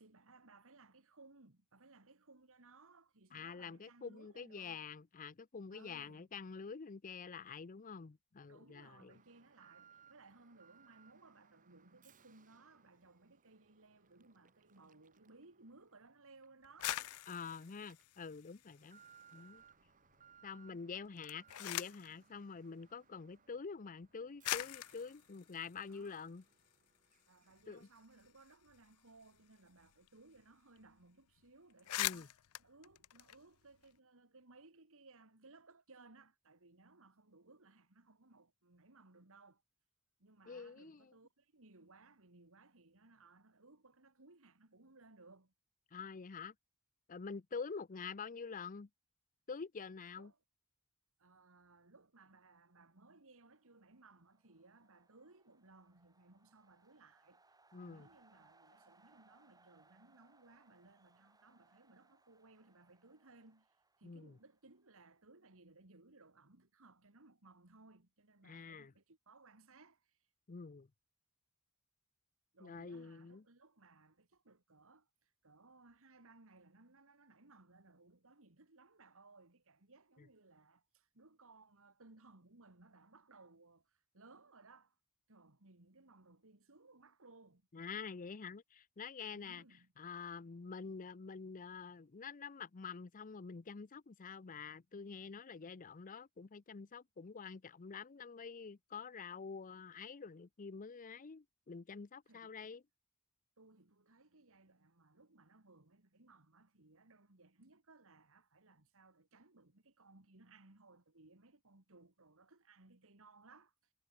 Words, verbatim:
thì bà bà phải làm cái khung, bà phải làm cái khung cho nó thì à làm cái khung cái vàng à cái khung cái ừ. vàng ở căng lưới lên che lại đúng không? Ừ, đúng rồi. rồi che nó lại, với lại hơn nữa mai mốt bà tận dụng cái cái khung đó, bà trồng mấy cái cây dây leo kiểu như mà cây bầu, cái bí, cái mướp rồi đó nó leo lên đó. Ờ à, ha, ừ đúng rồi đó. Ừ. Xong mình gieo hạt, mình gieo hạt xong rồi mình có cần phải tưới không bạn? Tưới tưới tưới một ngày bao nhiêu lần? À, bà gieo xong là lúc đó đất nó đang khô cho nên là bà phải tưới cho nó hơi đậm một chút xíu để ừ. nó ướt, nó ướt cái cái cái, cái mấy cái cái cái lớp đất trên á, tại vì nếu mà không đủ ướt là hạt nó không có mọc nảy mầm được đâu. Nhưng mà ừ. đừng có tưới nhiều quá, vì nhiều quá thì nó nó, nó ướt quá cái nó thúi hạt nó cũng không lên được. À vậy hả? Rồi mình tưới một ngày bao nhiêu lần? Tưới giờ nào? À, lúc mà bà bà mới gieo nó chưa nảy mầm thì bà tưới một lần thì ngày hôm sau bà tưới lại. Ừ. Nếu như mà giả sử mấy hôm đó mà trời nắng nóng quá, bà lên bà thăm nó bà thấy mà đất nó khô queo thì bà phải tưới thêm. Thì ừ. cái mục đích chính là tưới là gì, là để giữ độ ẩm thích hợp cho nó mọc mầm thôi, cho nên bà à. phải, phải chịu khó quan sát. Ừ. Rồi, rồi. Lúc, lúc mà cái chắc được cỡ cỡ hai ba ngày là nó nó nó nảy mầm lên rồi, lúc đó nhìn thích lắm bà ơi, cái cảm giác giống như là đứa con tinh thần của mình nó đã bắt đầu lớn rồi đó. Trời, nhìn những cái mầm đầu tiên sướng mắt luôn. À vậy hả? Nói nghe nè, ừ. à, mình mình nó nó mập mầm xong rồi mình chăm sóc làm sao bà? Tôi nghe nói là giai đoạn đó cũng phải chăm sóc cũng quan trọng lắm, nó mới có rau ấy rồi này kia mới ấy. Mình chăm sóc thì, sao đây? Tôi thì tôi thấy cái giai đoạn mà lúc mà nó vừa mới nảy mầm á, thì đơn giản nhất là phải làm sao để tránh bị mấy cái con kia nó ăn thôi, tại vì mấy cái con chuột rồi nó thích ăn cái cây non lắm.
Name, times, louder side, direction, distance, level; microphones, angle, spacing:
voice 1, 0.0-4.9 5.7-6.2 8.5-17.0 25.9-26.3 27.3-39.6 40.2-45.5 50.2-50.4 51.2-57.4 57.7-63.7 64.0-70.2 72.5-85.0 85.3-87.7 89.3-89.9 102.3-102.7 103.6-113.7, right 3 dB, 65° right, 2.5 m, -63 dB
voice 2, 3.3-9.1 17.3-19.0 19.3-19.6 20.4-26.4 27.7-27.9 32.0-32.3 40.5-41.1 45.9-46.5 47.1-48.9 49.5-50.3 57.7-58.1 64.0-64.3 68.4-68.9 70.5-70.9 72.6-73.4 87.7-89.6 90.0-102.8, left 5 dB, 35° left, 0.5 m, -47 dB
Alarm, 9.1-27.8 28.1-28.2 28.8-28.9, right 7 dB, 35° right, 1.1 m, -67 dB
X-Shot Chaos Meteor Magazine Sounds, 16.6-19.2 19.6-20.3 21.1-22.1 23.2-23.3 24.0-24.1 24.4-26.7 27.1-27.2 27.5-30.1 30.3-30.5 30.8-31.0 31.4-31.5 31.7-33.9, left 14 dB, 85° left, 0.5 m, -44 dB
sound 1, 53.3-65.2, right 3 dB, 15° right, 3.6 m, -71 dB
head